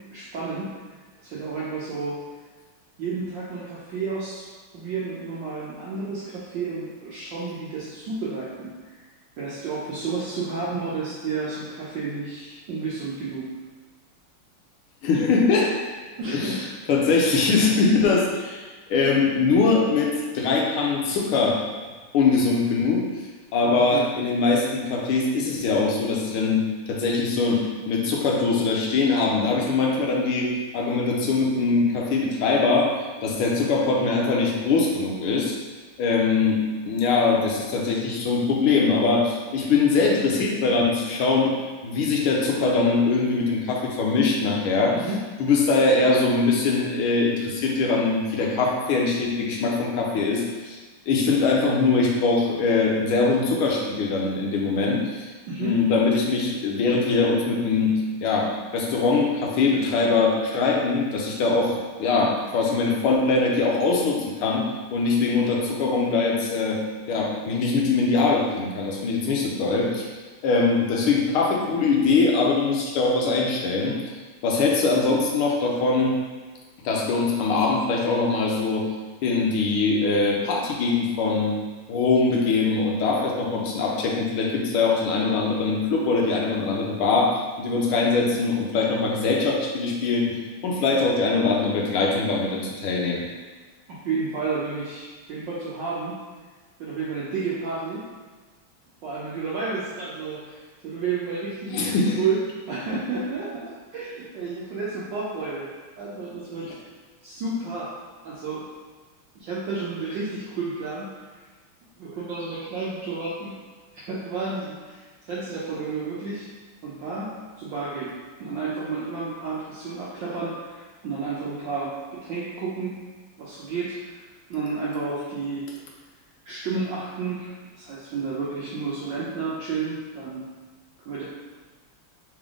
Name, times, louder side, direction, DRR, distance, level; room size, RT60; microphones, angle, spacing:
voice 1, 0.1-0.7 1.2-2.2 3.0-4.5 4.7-9.0 9.4-13.5 16.2-16.7 23.6-24.1 44.9-45.2 45.8-45.9 55.5-55.8 93.9-96.2 96.8-98.0 99.0-101.9 102.2-102.4 102.7-105.7 106.0-106.7 107.2-107.9 108.2-108.6 109.3-111.1 112.0-113.5 114.1-116.5 116.8-117.3 117.6-118.1 118.4-123.0 123.4-124.2 124.5-125.7 126.4-130.5 131.0-131.2, right 4 dB, 70° right, -8 dB, 1.3 m, -31 dB
voice 2, 15.0-15.7 16.3-16.6 16.9-21.6 22.1-23.0 23.5-26.6 26.9-27.6 27.9-32.9 33.2-35.5 36.0-36.6 36.8-41.5 41.8-44.9 45.4-50.8 51.1-55.3 55.6-57.9 58.2-58.5 58.7-64.6 64.9-66.8 67.1-70.1 70.4-74.0 74.4-76.1 76.8-78.8 79.2-81.5 81.9-87.3 87.6-93.2 101.7-102.2, left 4 dB, 75° left, -1 dB, 1.6 m, -22 dB
4.1 x 3.4 x 3.6 m, 1.4 s
omnidirectional pair, 2.4 m